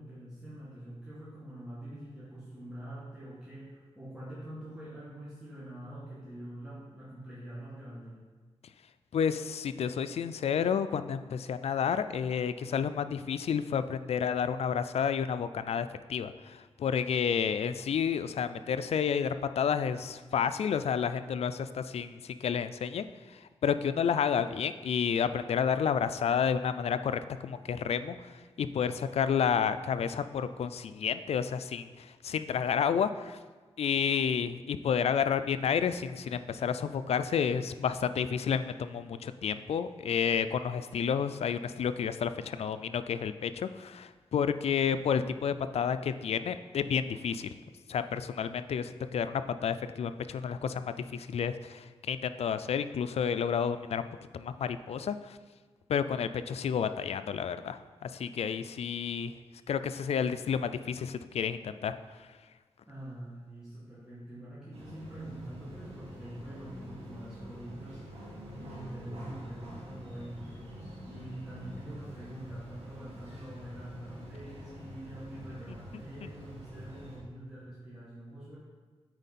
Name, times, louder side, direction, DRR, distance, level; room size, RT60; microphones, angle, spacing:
voice 1, 0.0-8.2 62.9-78.6, right 1 dB, 5° right, -9 dB, 1.8 m, -45 dB
voice 2, 9.1-23.1 23.6-28.2 28.6-33.4 33.8-47.5 47.9-54.1 54.3-55.4 55.9-59.3 59.7-62.0 68.5-68.6, left 7 dB, 75° left, 12 dB, 0.4 m, -30 dB
sound 1, 64.7-77.2, equal, 80° right, 1.9 m, -46 dB
9.0 x 4.5 x 4.2 m, 1.4 s
wide cardioid pair, 85°, 11 cm